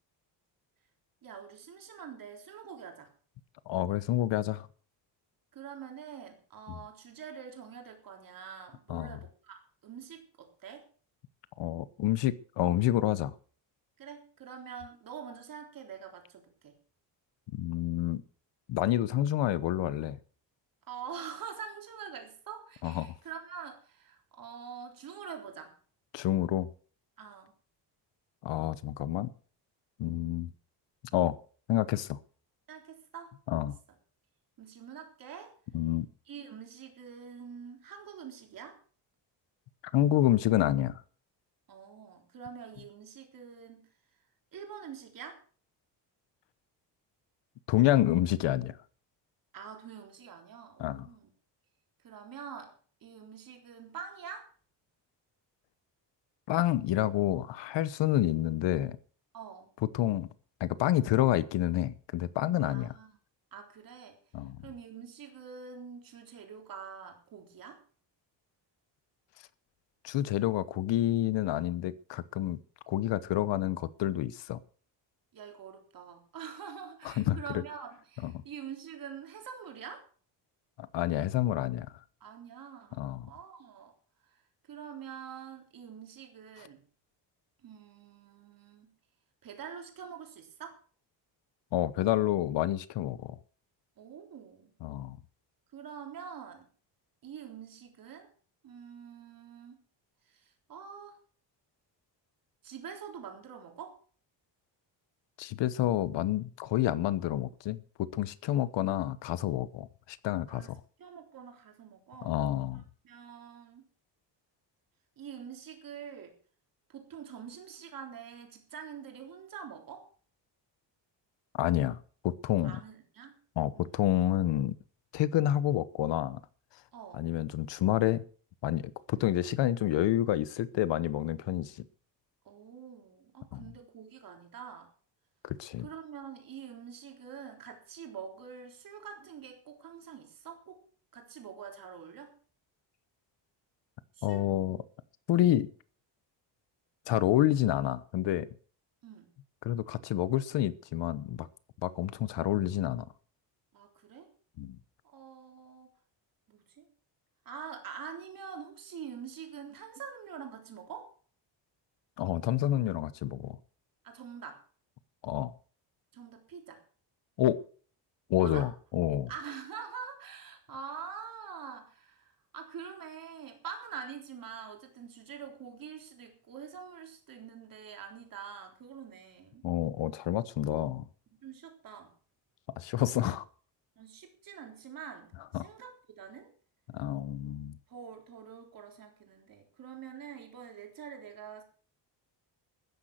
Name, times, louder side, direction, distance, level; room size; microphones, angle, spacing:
voice 1, 1.2-3.1 5.5-10.9 14.0-16.8 20.9-25.8 27.2-27.5 30.0-30.4 32.7-33.7 34.6-35.6 36.3-38.8 41.7-43.9 44.5-45.4 49.5-51.3 52.0-52.7 53.0-54.5 59.3-59.7 62.7-63.2 63.5-64.2 64.6-67.8 75.3-80.1 82.2-83.9 84.2-84.4 84.7-86.8 87.6-88.9 89.4-90.8 94.0-94.7 95.7-96.7 97.2-98.3 98.6-99.8 100.3-101.2 102.6-104.0 108.6-108.7 110.5-112.5 112.7-113.8 115.2-116.4 116.9-120.1 122.6-123.4 123.8-123.9 126.9-127.3 132.5-134.9 135.8-140.8 141.1-142.3 144.2-144.5 149.0-149.3 153.7-154.3 155.0-155.9 156.5-156.9 157.5-161.1 164.0-164.6 166.1-166.8 168.4-168.7 169.3-179.7 181.3-182.1 184.0-186.5 187.9-191.6, right 7 dB, 50° right, 3.7 m, -45 dB
voice 2, 3.7-4.7 6.7-6.8 8.9-9.2 11.6-13.3 17.5-18.2 18.7-20.2 22.8-23.1 26.1-26.7 28.4-29.3 30.0-30.5 31.1-31.4 31.7-32.2 33.5-33.7 35.7-36.1 39.9-41.0 47.7-48.8 50.8-51.1 56.5-59.0 59.9-60.3 60.6-62.9 64.3-64.6 70.0-72.6 72.9-74.6 77.2-77.4 78.2-78.3 80.8-81.9 83.0-83.3 91.7-93.4 94.8-95.2 105.4-107.8 108.1-110.8 112.2-112.8 121.6-122.0 122.2-122.8 123.6-124.7 125.1-126.4 127.2-128.2 128.6-131.9 133.5-133.6 135.4-135.9 144.2-144.8 145.3-145.7 147.1-148.5 149.6-151.5 151.8-153.0 154.6-154.8 162.2-163.6 165.2-165.5 167.4-167.6 168.3-169.3 179.6-181.0 182.8-183.4 185.5-185.7 186.9-187.8, left 13 dB, 75° left, 1.0 m, -28 dB
14.0 x 10.0 x 6.5 m
cardioid pair, 170°, 43 cm